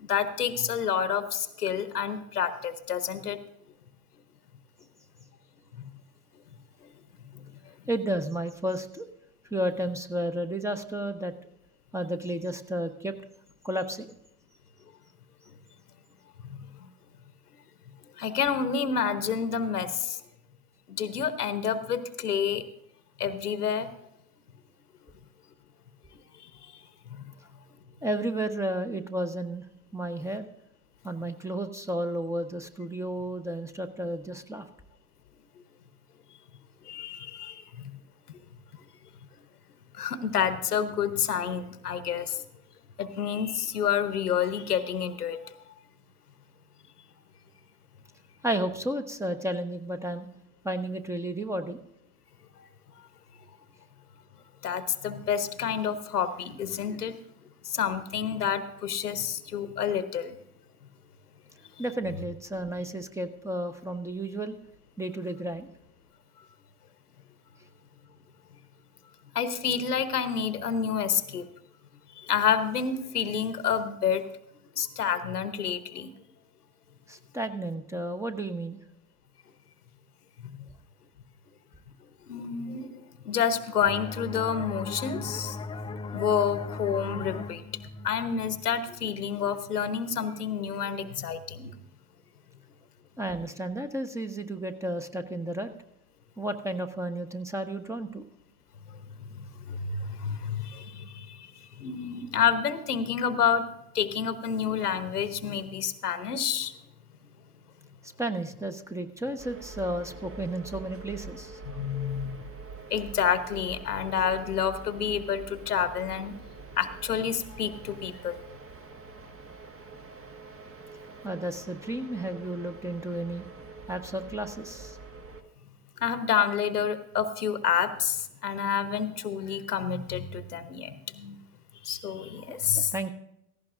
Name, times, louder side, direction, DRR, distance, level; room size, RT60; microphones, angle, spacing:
voice 1, 0.0-3.4 16.6-16.7 18.2-20.2 20.9-22.6 23.2-23.9 26.6-26.7 27.2-27.3 36.9-37.8 40.0-42.4 43.0-45.4 45.7-45.8 54.6-57.2 57.6-60.4 66.4-66.5 69.3-71.5 72.2-74.2 74.8-76.1 82.3-82.9 83.2-85.6 86.1-87.6 88.0-91.7 99.3-103.6 103.9-106.7 111.7-112.4 112.9-116.3 116.8-118.4 126.0-131.4 131.8-132.9, left 8 dB, 90° left, 12 dB, 0.9 m, -29 dB
voice 2, 7.9-9.1 9.5-11.3 11.9-13.1 13.6-14.1 28.0-29.6 29.9-30.5 31.0-34.7 48.4-50.3 50.6-51.8 61.8-64.6 65.0-65.7 77.1-78.8 93.2-95.7 96.4-98.2 108.2-111.6 121.2-123.5 123.9-125.0 132.5-133.1, right 1 dB, 5° right, 9 dB, 1.1 m, -32 dB
sound 1, 83.9-89.3, left 3 dB, 10° left, 0.4 m, -38 dB
sound 2, 109.4-125.4, right 4 dB, 30° right, 1.4 m, -45 dB
16.5 x 15.0 x 2.5 m, 0.80 s
hypercardioid pair, 75°, 45 cm